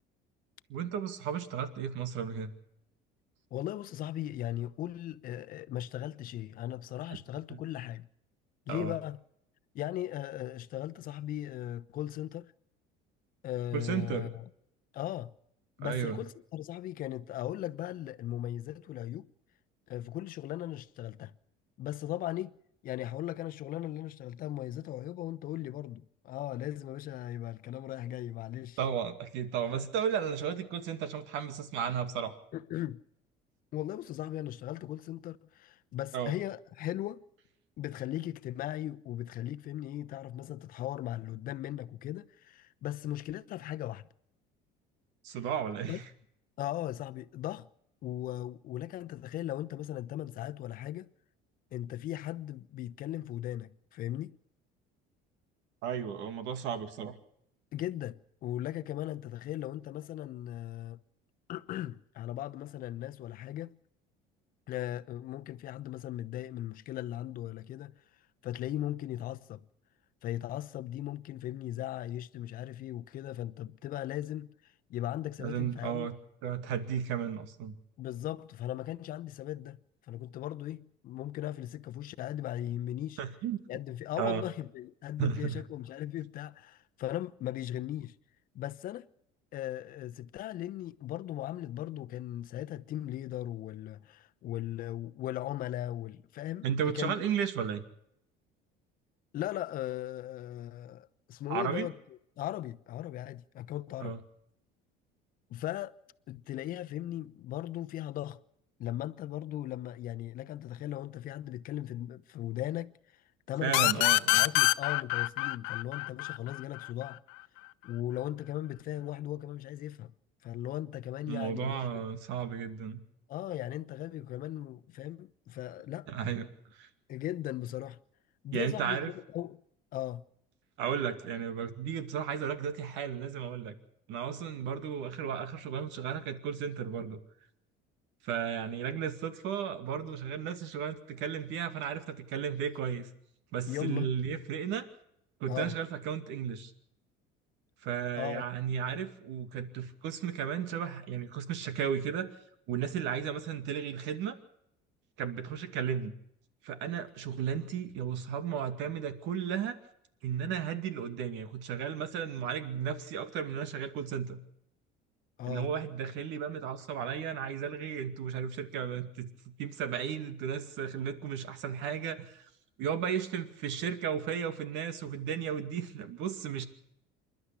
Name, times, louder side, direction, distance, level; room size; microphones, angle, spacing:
voice 1, 0.7-2.5 8.7-9.0 13.7-14.3 15.8-16.2 28.8-32.4 36.1-36.3 45.2-46.1 55.8-57.2 75.4-76.2 76.4-77.7 83.2-83.6 84.2-84.4 85.2-85.6 96.6-97.8 101.5-101.9 104.0-104.2 113.6-114.5 121.3-123.0 126.1-126.9 128.5-129.1 130.8-133.7 134.1-137.2 138.2-143.1 143.5-144.9 145.4-146.7 147.8-152.3 152.7-154.4 155.2-156.1 156.6-159.8 160.2-164.4 165.5-172.4 172.8-176.6, right 8 dB, 70° right, 2.3 m, -34 dB
voice 2, 3.5-8.1 8.7-9.2 9.7-12.5 13.4-14.4 14.9-15.3 15.8-19.3 19.9-21.3 21.8-22.6 22.8-28.8 32.5-33.0 33.7-37.2 37.8-44.1 45.9-46.0 46.6-47.7 48.0-51.1 51.7-54.4 57.7-61.0 61.5-63.8 64.7-67.9 68.4-69.6 70.2-74.5 74.9-76.1 78.0-79.8 80.1-83.2 83.7-88.1 88.5-89.1 89.5-96.7 96.9-97.3 99.3-101.9 102.4-104.2 105.5-106.0 106.3-108.4 108.8-112.9 113.5-114.1 114.4-117.2 117.8-120.1 120.4-121.7 123.3-126.1 127.1-128.0 128.4-129.0 129.3-129.6 129.9-130.2 143.7-144.1 145.5-145.8 148.2-148.4 165.4-165.7 176.6-176.7, left 13 dB, 45° left, 0.9 m, -38 dB
sound 1, 113.7-117.1, left 22 dB, 80° left, 0.8 m, -26 dB
27.5 x 12.0 x 8.3 m
cardioid pair, 155°, 20 cm